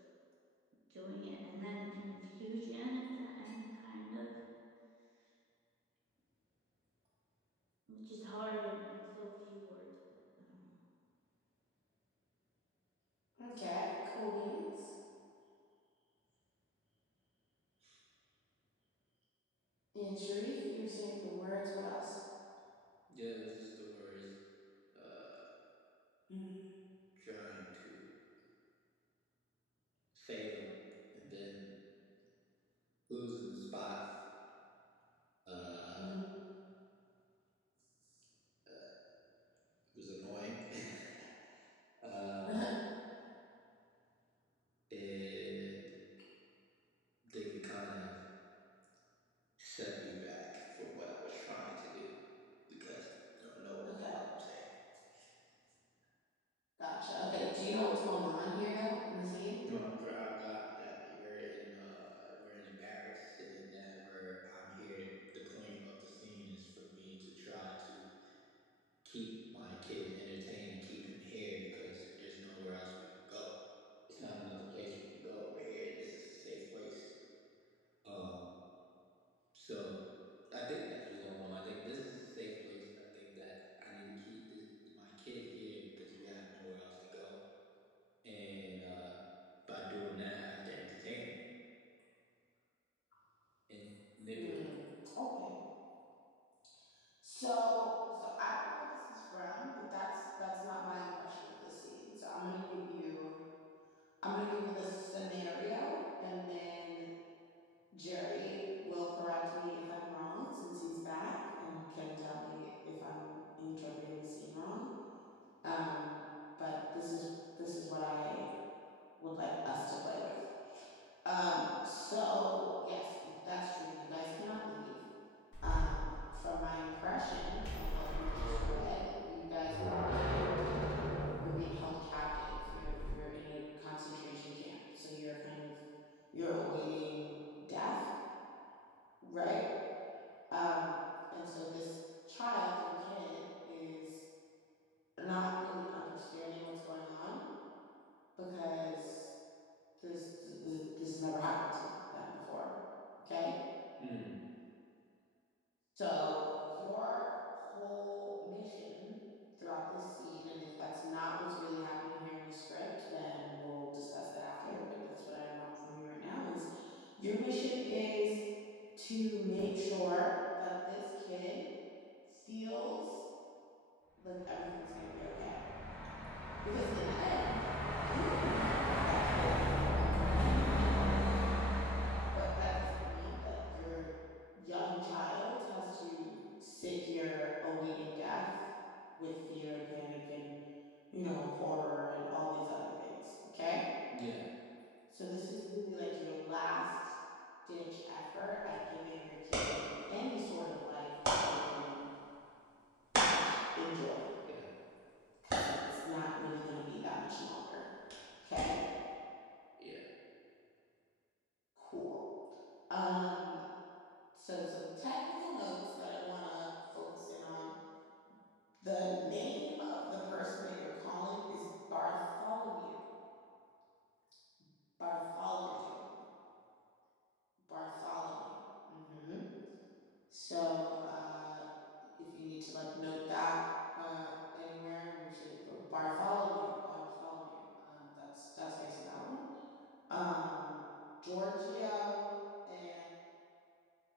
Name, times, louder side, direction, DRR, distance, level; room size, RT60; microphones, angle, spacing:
voice 1, 0.9-4.4 7.9-9.9 10.4-10.7, right 1 dB, 80° right, -5 dB, 0.5 m, -46 dB
voice 2, 13.4-14.9 19.9-22.2 26.3-26.6 36.0-36.2 42.5-42.7 53.9-54.2 56.8-59.6 94.3-94.8 95.1-95.5 96.7-96.8 97.2-103.4 104.2-107.0 107.9-114.9 115.6-116.2 116.6-117.3 117.6-118.4 119.2-120.9 121.2-125.0 125.6-130.2 131.0-135.7 136.3-137.3 137.7-138.1 139.2-139.6 140.5-141.0 141.3-142.0 142.3-144.2 145.2-147.5 148.4-149.3 150.0-152.7 153.3-153.5 156.0-159.2 159.6-168.4 169.0-171.7 172.3-173.2 174.2-175.7 176.6-177.6 177.9-181.3 182.3-184.1 184.6-188.6 189.2-190.5 191.1-193.8 195.1-197.1 197.7-199.8 200.1-202.1 203.4-204.3 205.4-207.9 208.4-208.8 211.8-212.2 212.9-213.6 214.3-217.7 218.8-221.6 221.9-223.1 225.0-225.9 227.7-229.4 230.3-231.7 232.0-233.6 233.9-239.4 240.1-240.8 241.2-242.3 242.7-243.0, left 1 dB, 65° left, -8 dB, 0.5 m, -41 dB
voice 3, 23.1-24.3 24.9-25.5 27.2-28.1 30.1-30.7 31.1-31.8 33.1-34.2 35.5-36.2 38.7-38.9 39.9-41.7 42.0-42.7 43.2-43.3 44.9-45.8 47.2-48.2 49.6-52.1 52.7-54.7 55.1-55.3 59.7-65.1 65.3-68.4 69.0-73.5 74.1-77.1 78.0-78.5 79.5-80.0 80.5-87.4 88.2-89.2 89.7-91.4 93.7-94.7 154.0-154.3 194.1-194.5 204.4-204.7 209.8-210.1 225.6-226.2, equal, 35° right, -6 dB, 0.6 m, -49 dB
sound 1, 125.5-133.1, equal, 85° left, 0.9 m, -39 dB
Truck, 174.7-184.0, equal, 10° left, 0.3 m, -36 dB
sound 2, 198.3-209.1, equal, 55° right, 1.0 m, -40 dB
3.5 x 3.2 x 2.2 m, 2.4 s
head